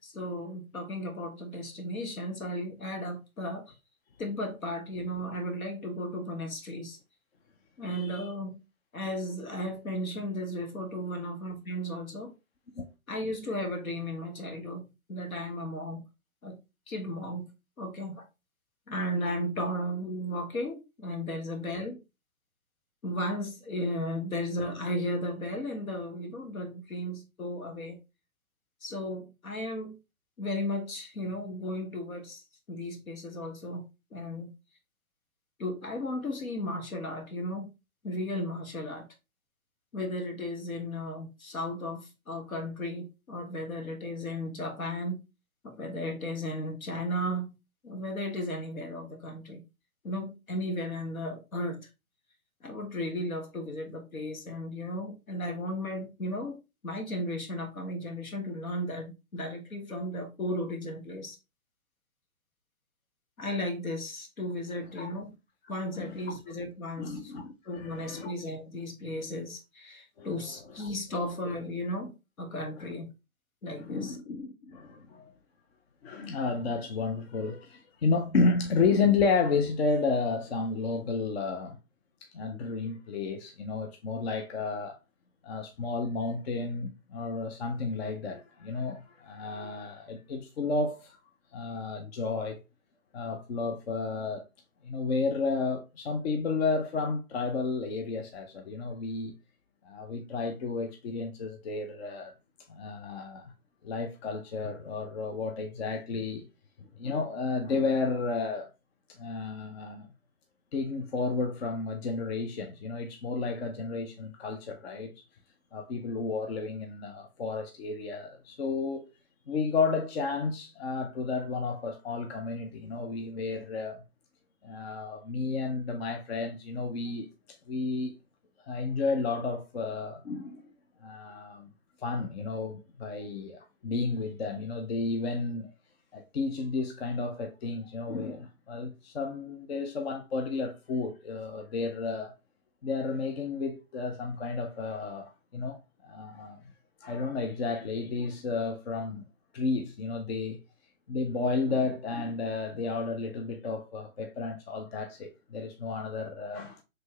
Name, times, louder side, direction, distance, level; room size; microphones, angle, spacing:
voice 1, 0.0-3.6 4.2-7.0 7.8-8.6 8.9-12.3 13.1-16.0 16.4-16.6 16.9-18.2 18.9-22.0 23.0-28.0 28.8-30.0 30.4-32.4 32.7-33.8 34.1-34.5 35.6-37.7 38.0-39.1 39.9-45.2 45.6-47.5 47.8-49.6 50.0-51.9 52.6-56.6 56.8-61.4 63.4-65.3 65.7-67.3 67.6-73.1 73.6-74.2, left 1 dB, 75° left, 1.5 m, -35 dB
voice 2, 7.9-8.3 12.8-12.9 64.9-65.1 65.7-66.3 67.0-68.3 70.2-70.3 70.8-70.9 72.8-73.0 73.7-75.3 76.0-81.8 82.2-85.0 85.4-91.2 91.5-92.6 93.1-94.5 94.8-99.3 99.8-102.3 102.7-103.5 103.8-106.5 106.8-108.7 109.1-110.1 110.7-115.1 115.7-119.1 119.5-124.0 124.6-127.3 127.7-128.2 128.6-130.7 131.0-131.7 132.0-135.7 136.1-142.3 142.8-146.7 147.0-149.2 149.5-150.6 151.1-156.8, left 4 dB, 50° left, 0.6 m, -32 dB
4.4 x 3.2 x 2.9 m
figure-of-eight pair, 125°, 42 cm